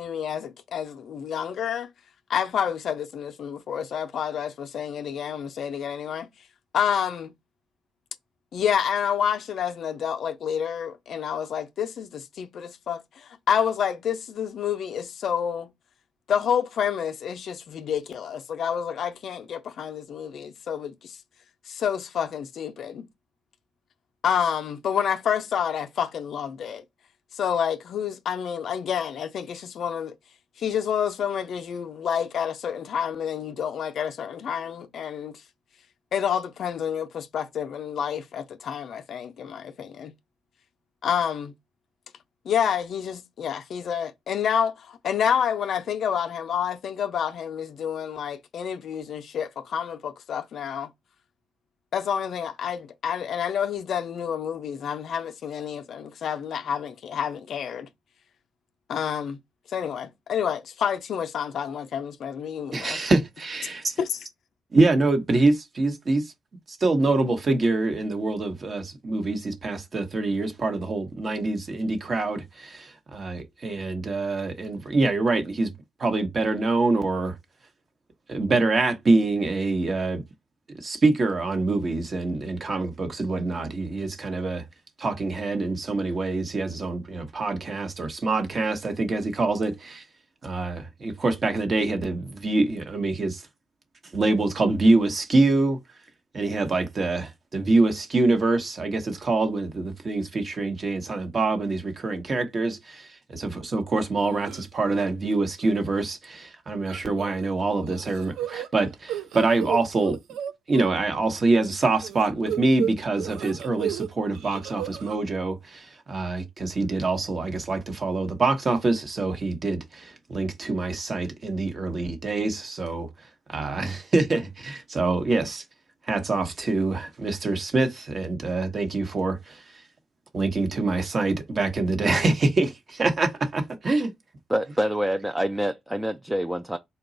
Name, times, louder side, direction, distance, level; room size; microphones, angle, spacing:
voice 1, 0.0-1.9 2.3-6.3 6.7-7.3 8.5-15.7 16.3-21.2 21.7-23.1 24.2-26.8 27.3-30.1 30.6-35.3 36.1-40.1 41.0-41.5 42.5-50.9 51.9-57.9 58.9-59.4 59.7-63.0 64.0-64.2, left 8 dB, 65° left, 0.4 m, -28 dB
voice 2, 62.7-63.9 64.7-66.2 66.7-75.7 76.0-77.3 78.3-80.2 80.8-84.6 85.0-90.0 90.4-93.4 94.1-95.8 96.3-110.2 110.7-123.1 123.5-125.6 126.1-129.6 130.3-134.1, right 3 dB, 40° right, 0.9 m, -25 dB
sound 1, 104.2-104.6 105.0-105.3 105.6-105.7 106.9-107.5 107.8-110.9 112.0-114.1 114.3-115.1, right 10 dB, 85° right, 0.4 m, -33 dB
voice 3, 134.5-136.8, equal, 10° right, 0.3 m, -26 dB
3.9 x 2.2 x 3.8 m
cardioid pair, 90°, 0 cm